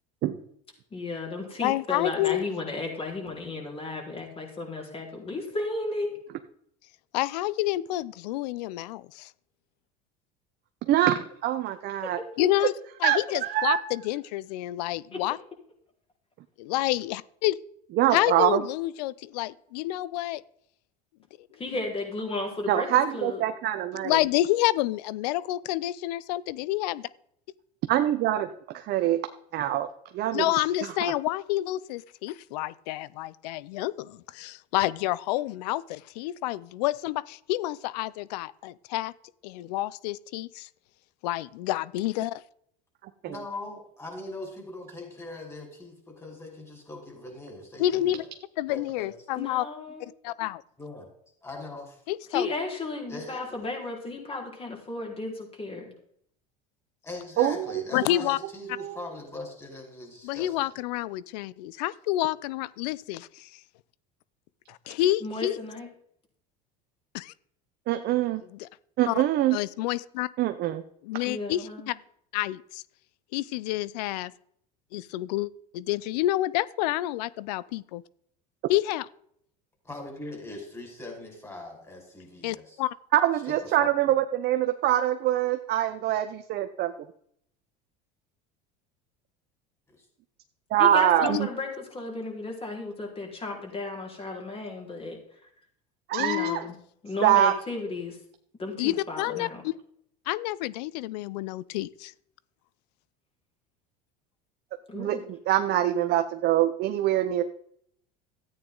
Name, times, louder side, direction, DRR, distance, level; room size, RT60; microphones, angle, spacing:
voice 1, 0.9-6.1 12.0-12.2 15.1-15.2 21.6-23.4 49.3-50.0 52.3-55.9 65.2-65.9 71.2-71.9 90.8-95.5 96.2-96.8 97.0-98.2 98.6-99.6 104.9-105.2, left 3 dB, 30° left, -1 dB, 4.8 m, -34 dB
voice 2, 1.6-2.5 7.1-9.3 12.4-12.7 13.0-15.4 16.6-17.6 18.1-20.4 24.0-27.1 30.3-39.1 39.4-40.7 41.2-42.4 47.8-48.2 48.6-49.7 50.2-50.6 52.1-52.5 57.9-58.4 60.2-63.5 64.7-65.6 67.1-67.3 68.5-68.7 69.1-69.2 69.5-70.3 71.0-71.9 72.3-72.8 73.3-74.3 74.9-78.0 78.7-79.1 82.4-82.9 91.3-91.4 96.1-96.6 98.8-99.7 100.3-102.1, left 15 dB, 80° left, 20 dB, 0.6 m, -29 dB
voice 3, 10.9-12.2 13.0-13.8 18.0-18.6 22.7-24.2 27.9-28.5 28.7-29.2 29.5-29.9 30.1-31.1 43.2-43.4 57.4-57.8 58.8-59.0 67.9-68.4 69.0-69.6 70.4-70.8 83.1-86.9 90.7-91.5 96.1-96.6 97.2-97.5 104.9-105.2 105.5-107.4, right 12 dB, 50° right, 8 dB, 0.8 m, -24 dB
voice 4, 43.2-48.3 48.7-49.1 50.8-51.1 51.4-52.0 53.1-53.4 57.0-60.7 79.8-82.8 83.5-84.1 89.9-90.0, left 2 dB, 15° left, 0 dB, 5.4 m, -41 dB
13.5 x 9.1 x 3.9 m, 0.68 s
supercardioid pair, 100°, 21 cm